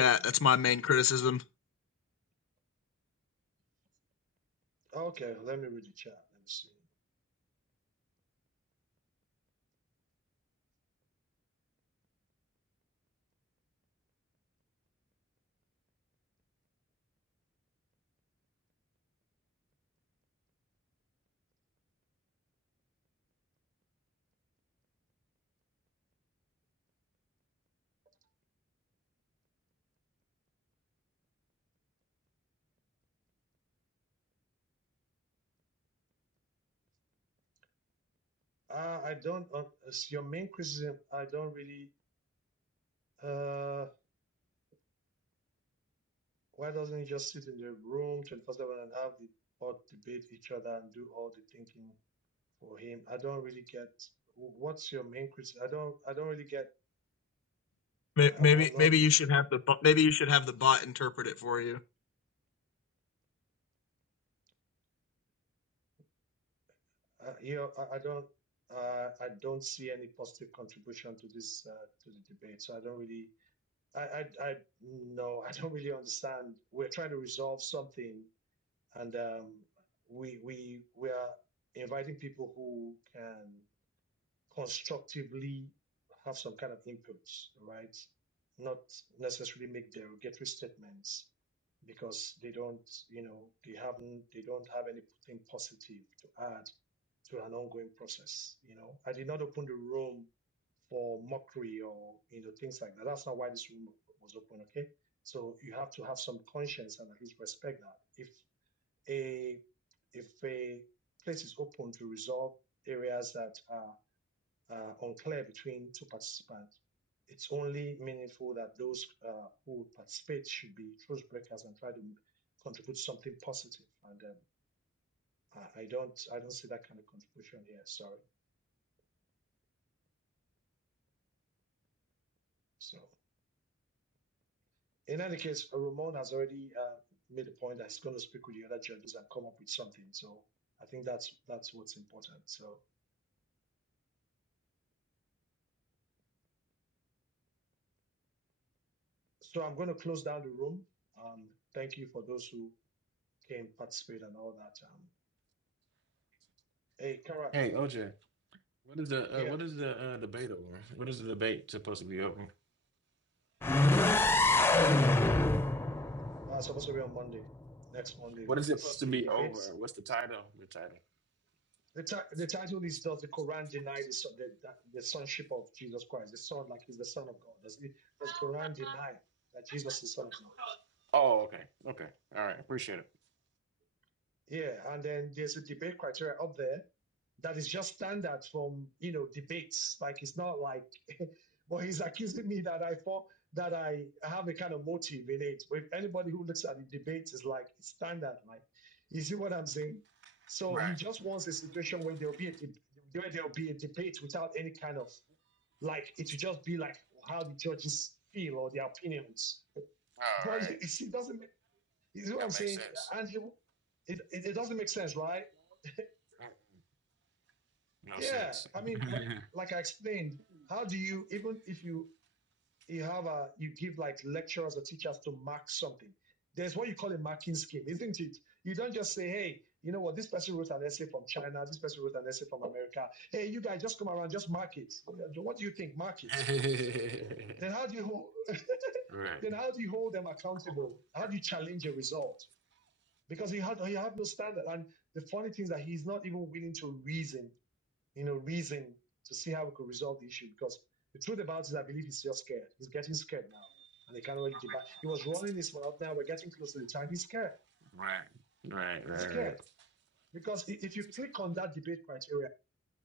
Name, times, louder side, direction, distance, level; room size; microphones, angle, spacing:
voice 1, 0.0-1.4 58.2-61.8, left 7 dB, 85° left, 0.5 m, -26 dB
voice 2, 4.9-6.7 38.7-41.9 43.2-43.9 46.6-49.3 49.6-51.9 52.6-54.1 54.4-56.7 58.2-58.9 67.2-68.3 68.7-73.3 73.9-78.3 78.9-79.6 80.1-81.4 81.7-83.6 84.6-85.7 86.2-88.1 88.6-91.2 91.9-95.0 95.3-96.0 96.4-96.6 97.3-100.3 100.9-103.9 104.2-104.9 105.3-108.3 109.1-109.6 110.1-110.8 111.2-112.5 112.9-113.9 114.7-116.7 117.4-122.1 122.6-123.7 124.0-124.4 125.5-128.2 132.8-133.1 135.1-137.0 137.3-140.4 140.9-142.8 149.4-150.8 151.2-152.7 153.5-155.1 157.0-157.5 159.3-159.6 166.5-167.5 167.9-169.7 171.9-177.9 178.2-179.2 179.5-180.5 184.5-186.8 187.4-190.8 191.1-191.3 191.7-193.2 193.5-200.0 200.5-202.7 203.0-205.2 205.8-209.8 210.4-211.5 212.1-213.5 214.1-215.5 215.8-216.1 218.2-219.2 219.5-220.4 220.7-222.1 222.9-226.1 226.6-228.3 228.6-229.6 229.8-236.3 237.6-239.0 239.4-242.4 243.3-244.8 245.1-247.5 248.2-248.9 249.2-250.8 251.2-253.7 254.1-257.5 259.1-259.5 260.3-262.5, right 3 dB, 40° right, 0.9 m, -40 dB
voice 3, 157.5-158.1 158.9-162.5 168.5-171.0 178.2-179.0 179.9-180.0 180.6-180.8 181.1-183.0 200.7-201.0 210.2-210.8 212.4-213.1 216.4-216.5 218.0-219.4 236.3-237.6 239.1-239.4 240.8-240.9 241.2-241.3 254.2-255.3 257.9-258.3 258.6-259.6, right 5 dB, 60° right, 0.6 m, -36 dB
sound 1, 163.6-167.5, left 2 dB, 10° left, 0.4 m, -27 dB
16.5 x 5.6 x 2.4 m
head